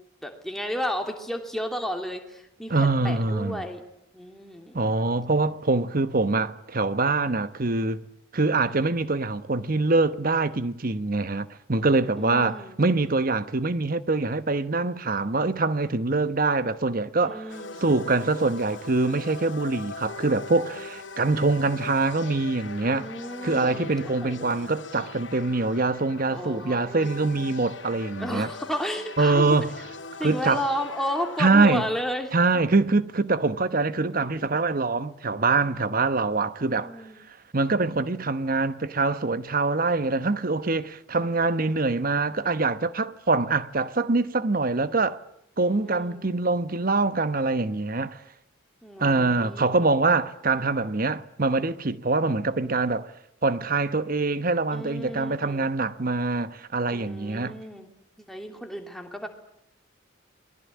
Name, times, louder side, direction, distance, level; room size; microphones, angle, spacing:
voice 1, 0.2-3.8 4.1-4.8 12.2-12.8 17.2-17.8 22.6-24.4 26.3-27.4 28.2-29.6 30.2-32.3 36.7-37.3 45.6-46.4 48.8-49.9 54.7-55.7 56.9-57.9 58.2-59.3, equal, ahead, 2.9 m, -33 dB
voice 2, 2.7-3.6 4.7-8.0 8.3-17.5 17.8-23.1 23.4-28.5 29.2-29.7 30.2-30.6 31.4-31.8 32.3-36.9 37.5-45.2 45.6-48.2 49.0-53.1 53.4-57.6, right 3 dB, 45° right, 1.0 m, -24 dB
sound 1, 17.5-31.6, left 4 dB, 65° left, 1.1 m, -41 dB
28.5 x 21.0 x 8.5 m
head